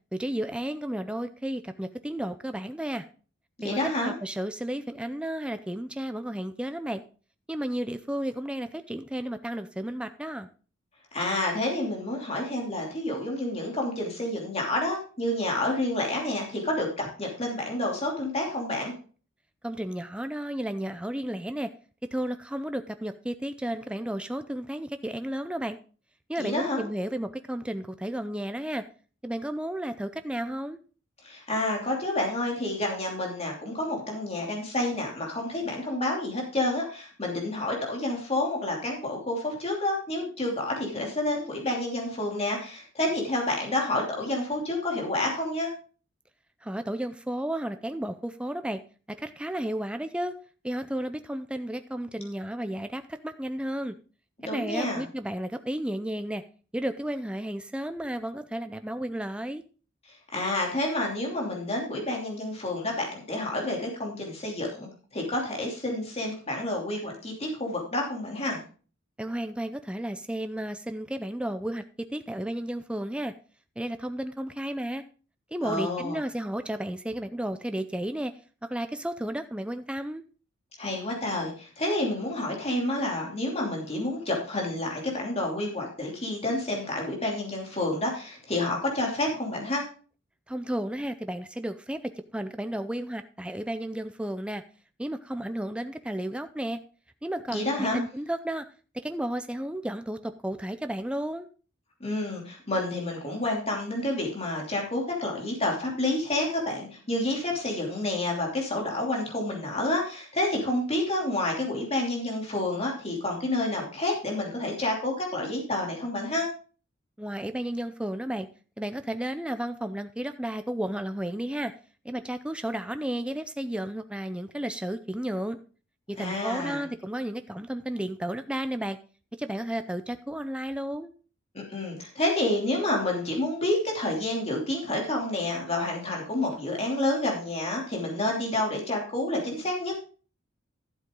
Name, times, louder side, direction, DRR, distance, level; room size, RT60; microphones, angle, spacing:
voice 1, 0.1-3.1 3.6-7.0 7.5-10.5 19.6-21.7 22.1-25.8 26.3-28.9 29.2-30.8 46.6-48.8 49.1-50.4 50.6-54.0 54.5-56.4 56.7-59.6 69.2-73.3 73.8-75.0 75.5-78.3 78.6-80.2 90.5-94.6 95.0-96.8 97.2-98.7 98.9-101.5 117.2-118.5 118.8-121.7 122.0-125.6 126.1-129.0 129.4-131.1, right 1 dB, 5° right, 9 dB, 0.4 m, -33 dB
voice 2, 3.6-4.1 11.1-18.9 26.4-26.8 31.2-45.7 54.4-55.0 60.1-68.6 75.6-76.2 80.8-89.8 97.5-98.0 102.0-116.5 126.2-126.8 131.5-140.0, left 1 dB, 30° left, -1 dB, 2.8 m, -29 dB
12.0 x 7.9 x 3.7 m, 0.38 s
head